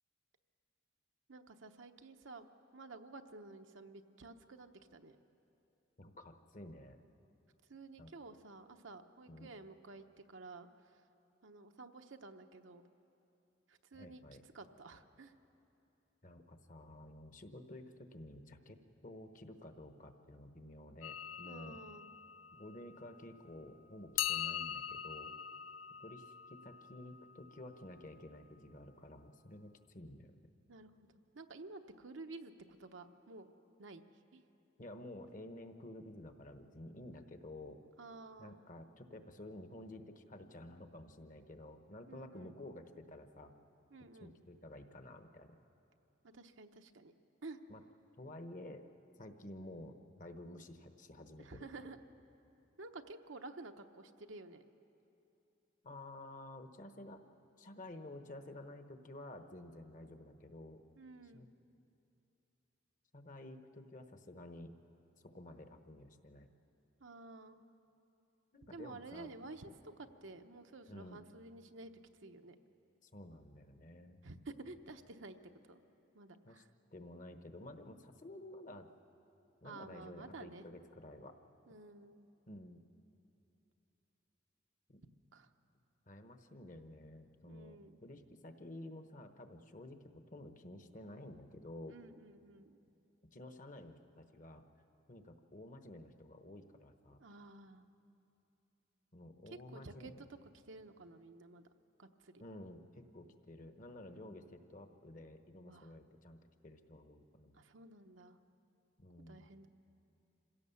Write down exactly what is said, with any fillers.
なんかさ、最近さ、まだごがつなのにさ、めっちゃ暑くなってきたね。なんか暑いね。普通になん今日さ、朝、保育園うん。迎え行ってから、あの、お散歩してたんだけど、普通にきはいはい。つかった。なんかさ、あの、仕事行くときにジャケットを着るかどうかっていうのが微妙で、うもん。うゴールデンウィーク明け以降、ほぼ着てないんだけど、取引先に行くときは着なきゃいけないときがあるから、それがきついんだよね。なるほど。なんか今ってクールビズって言葉、もうない。いや、もう永年クールビズだから別にいいんだけど、なんあかちょっとやっぱそれ日本人的カルチャーなのかもしれないけど、なんー、うんとなく向こうが着てたらさ、うん。うんこっちも着というん。た方がいいかな、みたいな。まあ確かに確かに。まあ、とはいえ、最近もうだいぶ無視し始めてるけど。なんか結構ラフな格好してるよね。あー、打ち合わせが、社外の打ち合わせがないときは全然大丈夫だけど、うん。社、社外行くときはさすがにそこまでラフにはしてない。あなんー。かででもさ、もあれだよね、ワイシャツとかってもうそろそろ半うん、袖にしないときついよね。そうなんだよね。出してないってこと、まだ。出してもないけど、まあでもさすがにまだ、まあああ、まあ、だ大丈夫だな。あと1まだね。ヶ月くらいは。うん。うん。か。悩ましいんだよね。その、うん。取引先もさ、多分正直ほとんど気にしてないんだけうんうんうど、ん。うちの社内の人たちが、とにかく大真面目な人が多いからさ、ああ。その結構ジャケッ大真面トとか着てるのかな、みんなまだ。がっつり。目、うん、結構着てる。なんなら上下セットアップで色もわ揃えてちゃんと着てる人が多いかな。あ、そうなんだ。うん。大変だね。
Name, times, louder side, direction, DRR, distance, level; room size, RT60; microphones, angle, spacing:
voice 1, 1.3-2.5 2.7-5.2 7.7-10.7 11.4-12.8 13.7-14.2 14.5-15.3 21.4-22.1 30.7-30.9 31.3-33.5 33.8-34.0 34.3-34.4 38.0-38.6 42.1-42.5 43.9-44.3 46.2-47.1 47.4-47.6 51.4-52.0 52.8-54.6 61.0-61.5 67.0-67.6 68.7-69.7 70.0-71.9 72.2-72.5 74.2-75.4 75.6-75.8 76.1-76.6 79.6-80.7 81.7-82.3 85.3-85.5 87.5-88.0 91.9-92.8 97.2-97.9 99.7-100.3 100.7-101.6 102.0-102.4 104.1-104.5 105.6-105.9 107.5-108.4 109.3-109.7, right 3 dB, 75° right, 6 dB, 0.9 m, -52 dB
voice 2, 6.0-7.0 8.0-8.1 9.3-9.5 13.9-14.4 16.2-21.8 22.5-25.4 26.0-30.4 34.8-37.8 38.4-43.5 44.2-45.6 47.7-47.8 48.2-48.9 49.2-51.7 55.8-57.2 57.6-60.8 61.3-61.5 63.1-64.7 65.2-66.5 68.5-69.3 70.9-71.2 73.0-74.2 76.4-76.6 76.9-78.9 79.6-81.4 82.5-82.8 84.9-85.0 86.1-92.0 93.3-94.7 95.1-97.2 99.1-100.2 102.4-107.6 109.0-109.5, left 1 dB, 40° left, 7 dB, 1.0 m, -52 dB
sound 1, 21.0-23.5 24.2-28.1, left 10 dB, 70° left, 0.4 m, -43 dB
26.5 x 16.5 x 7.0 m, 2.9 s
head